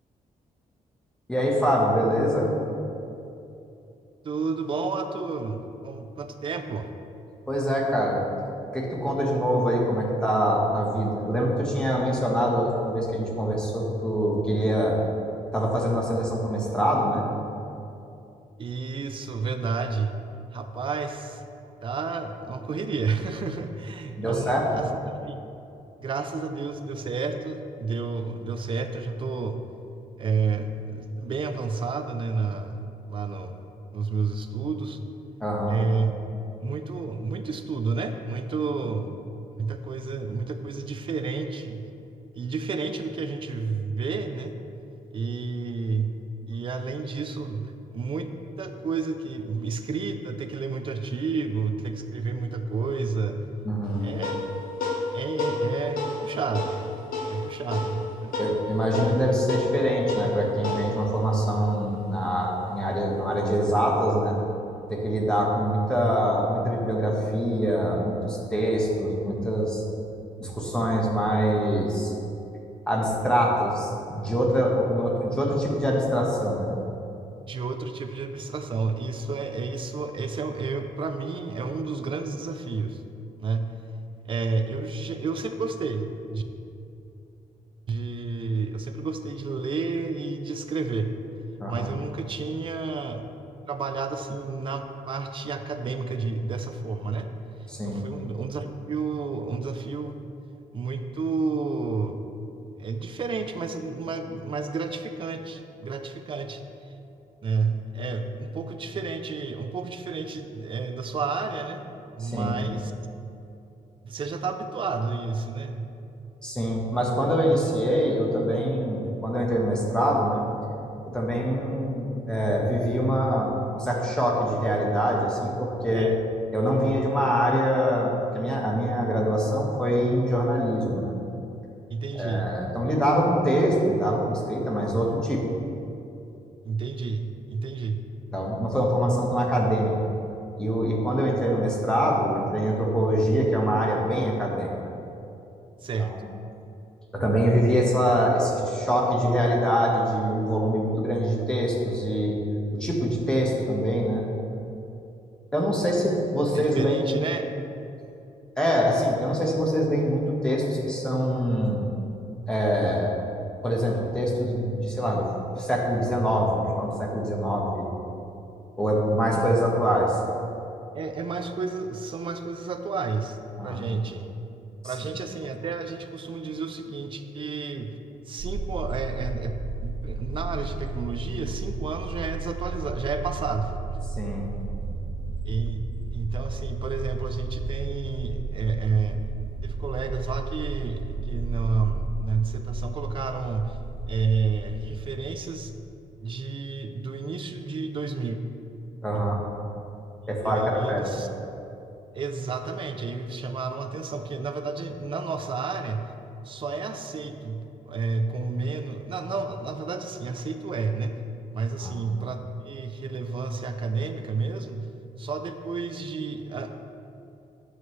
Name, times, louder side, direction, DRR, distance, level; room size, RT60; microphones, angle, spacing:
voice 1, 1.3-2.5 7.5-8.2 8.7-15.0 15.5-17.2 24.2-24.6 35.4-35.8 53.6-54.0 58.4-64.4 64.9-69.8 70.4-72.1 72.9-76.7 91.6-91.9 97.7-98.0 112.2-112.6 116.4-120.4 121.1-126.1 126.5-131.1 132.2-135.4 138.3-139.9 140.6-144.8 146.0-146.1 147.1-152.4 152.7-154.3 155.5-157.3 158.6-161.9 162.5-163.1 163.6-165.2 165.6-167.9 168.8-170.2 173.6-173.9 184.1-184.5 199.0-199.4 200.3-201.1 211.8-212.0, equal, 5° left, -3 dB, 1.2 m, -24 dB
voice 2, 4.2-6.9 18.6-20.1 20.5-21.4 21.8-25.0 25.2-25.4 26.0-29.6 30.2-33.6 33.9-35.0 35.7-36.2 36.6-39.1 39.6-41.9 42.3-44.5 45.1-46.2 46.5-48.3 48.6-53.4 54.0-54.4 55.1-56.9 57.3-58.4 59.0-59.1 77.5-83.0 83.4-83.7 84.3-86.4 87.9-91.1 91.7-93.3 93.7-97.3 97.8-100.1 100.7-102.2 102.8-106.9 107.4-111.8 112.2-112.9 114.0-115.9 125.9-126.2 131.9-132.6 136.6-138.1 138.8-138.9 145.8-146.2 156.5-157.5 169.3-169.6 170.9-174.3 174.8-178.0 178.3-184.0 185.5-189.2 189.6-193.8 194.1-195.7 196.2-198.4 199.1-199.3 200.4-201.3 202.1-206.1 206.4-211.1 211.5-214.9 215.2-216.7, right 4 dB, 35° right, 8 dB, 0.5 m, -30 dB
sound 1, 53.8-62.6, left 3 dB, 75° left, 1.1 m, -32 dB
sound 2, 178.4-194.9, right 3 dB, 70° right, 1.5 m, -33 dB
10.5 x 7.4 x 3.2 m, 2.8 s
wide cardioid pair, 175°, 15 cm